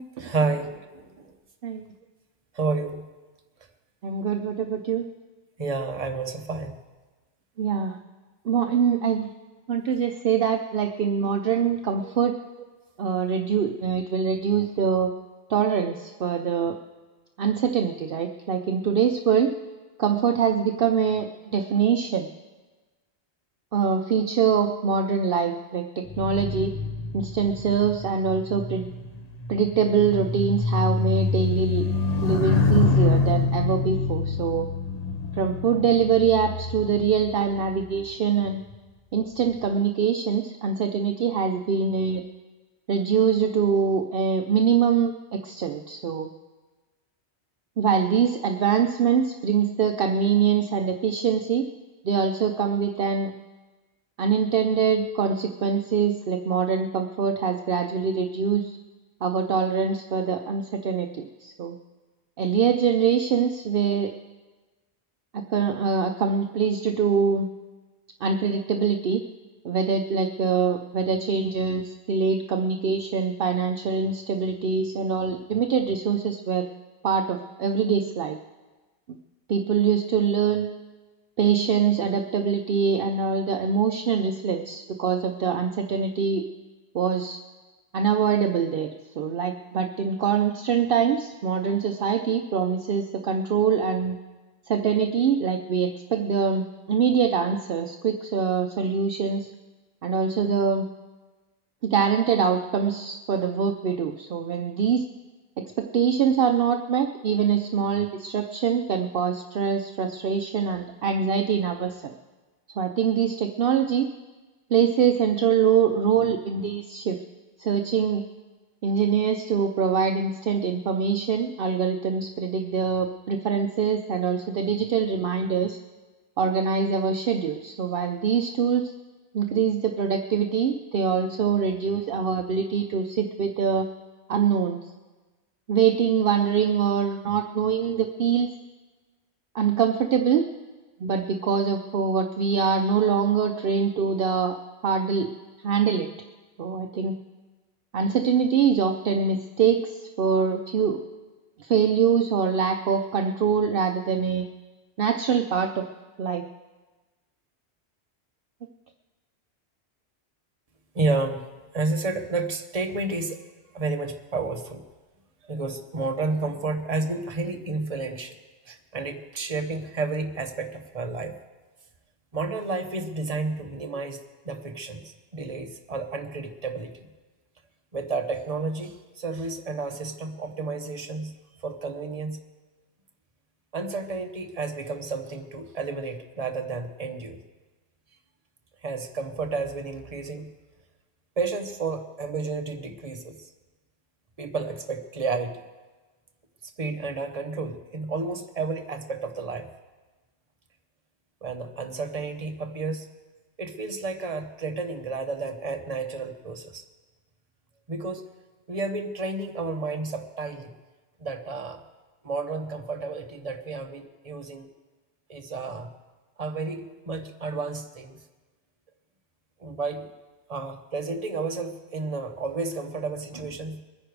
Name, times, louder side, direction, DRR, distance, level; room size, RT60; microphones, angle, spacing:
voice 1, 0.0-1.3 2.5-3.1 5.6-6.8 10.4-10.5 12.0-12.1 160.9-161.4 161.7-163.4 163.7-164.8 165.5-168.3 168.7-171.4 172.3-174.2 174.4-176.9 177.9-181.3 181.6-182.4 183.7-187.4 188.8-190.5 191.4-193.5 194.4-195.5 196.8-199.7 201.4-203.1 203.6-206.8 207.9-208.2 208.7-210.7 211.2-211.8 212.2-214.7 215.3-215.9 216.4-218.2 219.6-220.1 220.5-223.8, right 3 dB, 35° right, 5 dB, 1.0 m, -31 dB
voice 2, 4.0-5.0 7.6-8.0 8.4-9.3 9.7-12.4 13.0-15.1 15.5-16.8 17.4-19.5 20.0-22.3 23.7-26.7 27.1-28.9 29.5-31.9 32.2-34.7 35.3-38.6 39.1-42.2 42.9-46.3 47.8-51.6 52.0-53.3 54.2-58.8 59.2-61.8 62.4-64.1 65.3-67.5 68.2-69.2 69.6-76.7 77.0-78.4 79.5-80.8 81.4-86.4 86.9-87.4 87.9-94.2 94.7-99.5 100.0-100.9 101.8-105.0 105.6-112.2 112.8-114.1 114.7-117.2 117.6-118.2 118.8-125.8 126.4-128.9 129.3-133.9 134.3-134.8 135.7-138.5 139.5-140.5 141.0-144.6 144.8-145.3 145.6-146.1 146.6-147.1 147.9-149.9 150.2-151.0 151.6-154.4 155.0-155.9 156.2-156.4, right 7 dB, 60° right, 5 dB, 0.8 m, -24 dB
sound 1, 26.1-37.7 38.5-38.7, left 4 dB, 40° left, 0.9 m, -26 dB
22.5 x 9.8 x 4.7 m, 1.2 s
omnidirectional pair, 1.1 m